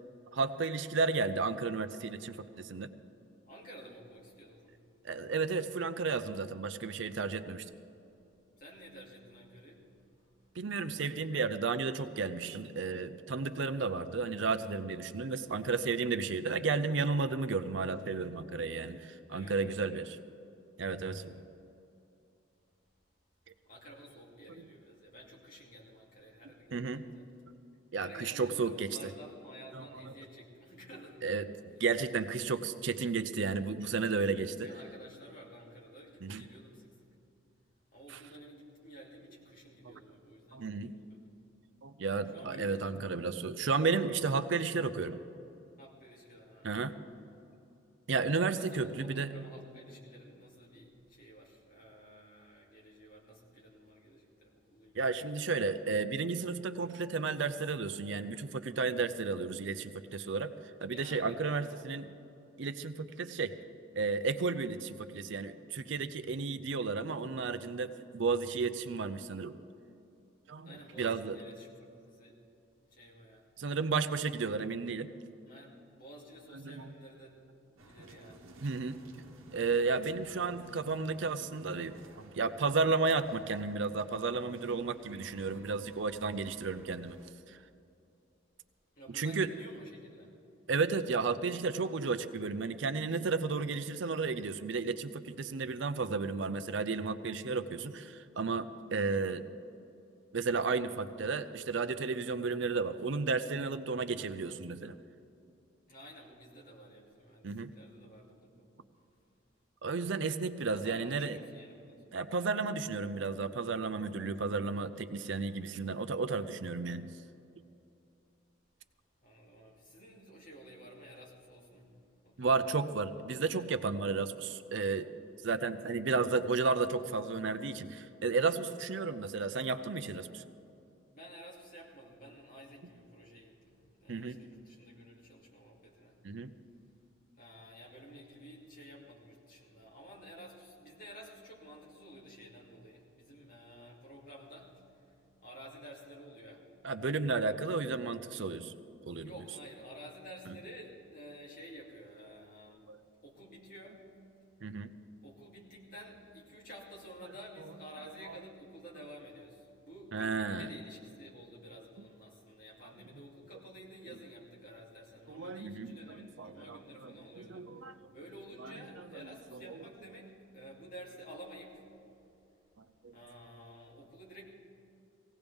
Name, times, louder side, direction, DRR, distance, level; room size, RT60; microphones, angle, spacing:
voice 1, 0.3-2.9 5.0-7.7 10.6-20.2 20.8-21.4 24.6-24.7 26.7-27.0 27.9-28.9 29.7-30.1 31.2-31.5 31.8-34.7 36.2-36.5 38.1-38.2 39.8-39.9 40.5-40.9 41.8-45.2 46.6-46.9 48.1-49.4 55.0-60.5 60.8-62.1 62.6-63.6 63.9-69.6 70.5-71.4 73.6-75.1 76.5-76.9 78.6-79.0 79.5-82.0 82.3-87.2 87.5-87.6 89.1-89.5 90.7-99.4 100.3-104.9 107.4-107.7 109.8-111.4 112.1-117.1 122.4-125.1 125.4-130.4 134.1-134.4 136.2-136.5 146.8-148.7 149.0-149.3 152.9-153.0 154.6-154.9 158.3-158.4 160.1-160.7 165.3-168.1 168.6-168.7 169.1-169.8 172.8-173.2, right 4 dB, 65° right, 10 dB, 0.5 m, -33 dB
voice 2, 3.5-4.8 8.5-9.9 19.3-20.0 21.1-21.4 23.6-27.3 27.9-31.2 33.2-34.0 34.4-37.1 37.9-41.3 42.3-43.0 45.8-46.8 48.5-55.0 60.9-61.8 70.6-72.4 72.8-73.5 75.5-78.4 89.0-90.3 105.9-108.7 110.7-112.0 119.2-121.9 122.2-122.6 131.1-136.2 137.4-146.7 149.1-152.9 153.2-154.0 155.2-171.9 173.1-174.4, equal, 45° left, -3 dB, 2.7 m, -52 dB
sound 1, 77.8-87.3, right 2 dB, 90° right, 1.0 m, -57 dB
18.5 x 17.0 x 3.5 m, 2.7 s
head